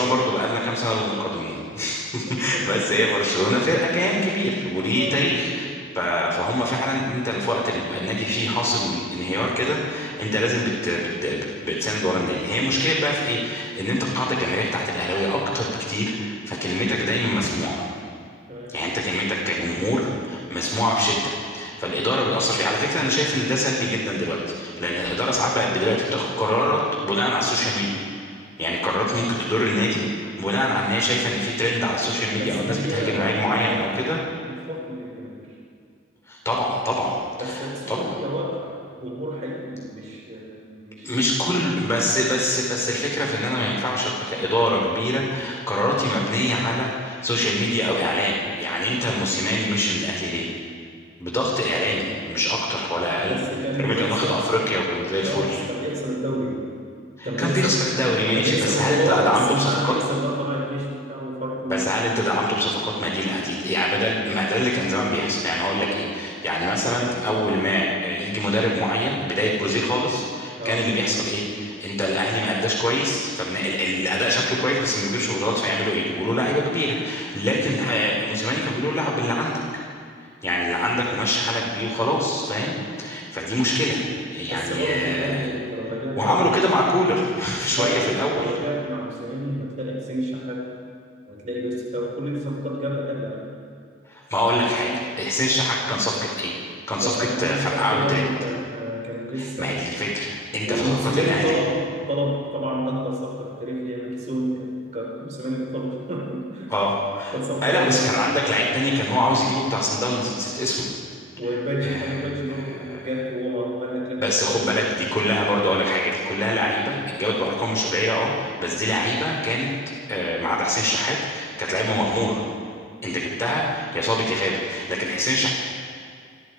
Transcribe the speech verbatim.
برضه بقى لنا كام سنه منقطعين بس هي برشلونه فرقه كيان كبير وليه تاريخ، فهم فعلا انت في وقت اللي يبقى النادي فيه حاصل انهيار كده انت لازم بت بت بتساند ورا النادي. هي مشكله بقى في ايه؟ ان انت القاعده الجماهيريه بتاعت الاهلاويه اكتر بكتير، فكلمتك دايما مسموعه. يعني انت كلمتك كجمهور مسموعه بشده، فالاداره بتاثر فيها. على فكره انا شايف ان ده سلبي جدا دلوقتي، لان الاداره ساعات بقت دلوقتي بتاخد قرارات بناء على السوشيال ميديا. يعني قرارات ممكن تضر النادي بناء على ان هي شايفه ان في ترند على السوشيال ميديا او الناس بتهاجم لعيب معين او كده. طبعا طبعا طبعا مش كل بس بس بس الفكره في ان انا ما ينفعش كاداره كبيره قراراتي مبنيه على سوشيال ميديا او اعلام. يعني انت موسيماني مش من الاهلي ليه؟ بضغط اعلامي مش اكتر ولا اقل. لما كان واخد افريقيا وزي الفل كان بيخسر الدوري ماشي، بس هل انت دعمته بصفقات؟ بس هل انت دعمته بصفقات مدين عتيق؟ يعني بدل ما ده اللي كان زمان بيحصل. يعني هقول لك ايه؟ يعني مثلا اول ما يجي مدرب معين بدايه جوزيه خالص كان اللي بيحصل ايه؟ انت الاهلي ما اداش كويس، فالاداء شكله كويس بس ما بيجيبش بطولات، فيعملوا ايه؟ بيقولوا لعيبه كبيره. لكن موسيماني كان بيقول لعب اللي عندك، يعني اللي عندك ومشي حالك بيه وخلاص، فاهم؟ فدي مشكله يعني. وعملوا كده مع كولر شويه في الاول. مع موسيماني هتلاقي حسين الشحات، هتلاقي بس كل الصفقات جابت. ما اقول لك حاجه، حسين الشحات كان صفقه ايه؟ كان صفقه فرقعه وترند. ما هي دي الفكره، انت في صفقه الاهلي طلب طبعا اكبر صفقه في التاريخ هي ميكسون، كان موسيماني طلب اه لا بس كان عندك لعيب تاني كان هو عاوز يجيبه بتاع صن داونز، نسيت اسمه. بس خد بالك دي كلها برضه اقول لك حاجه، دي كلها لعيبه اتجاوبت بارقام مش قليله اه، بس دي لعيبه كانت آه مع حسين الشحات كانت لعيبه مغموره، انت جبتها يا صابت يا خابت. لكن حسين الشحات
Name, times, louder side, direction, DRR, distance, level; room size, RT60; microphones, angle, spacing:
voice 1, 0.0-5.7 5.9-17.9 18.7-28.0 28.6-34.2 36.3-38.0 41.0-50.5 51.2-53.4 53.8-55.6 57.2-59.9 61.7-79.6 80.4-84.0 84.3-85.5 86.2-88.5 94.1-94.9 95.2-96.5 96.9-98.3 99.3-101.5 106.7-107.3 107.6-110.9 111.5-112.2 112.5-112.6 112.9-113.1 114.2-119.7 120.1-122.4 123.0-125.5, left 1 dB, 15° left, -2 dB, 5.1 m, -24 dB
voice 2, 2.3-3.0 5.0-5.3 18.5-18.8 32.4-33.9 34.4-35.5 37.4-41.7 53.3-54.5 55.2-56.6 57.2-57.9 58.3-61.9 70.6-70.9 84.5-86.7 87.6-90.7 91.3-93.5 94.6-95.1 97.0-99.8 100.7-106.7 107.3-108.1 111.4-115.8, equal, 40° right, -1 dB, 5.4 m, -28 dB
29.0 x 26.5 x 5.0 m, 2.2 s
head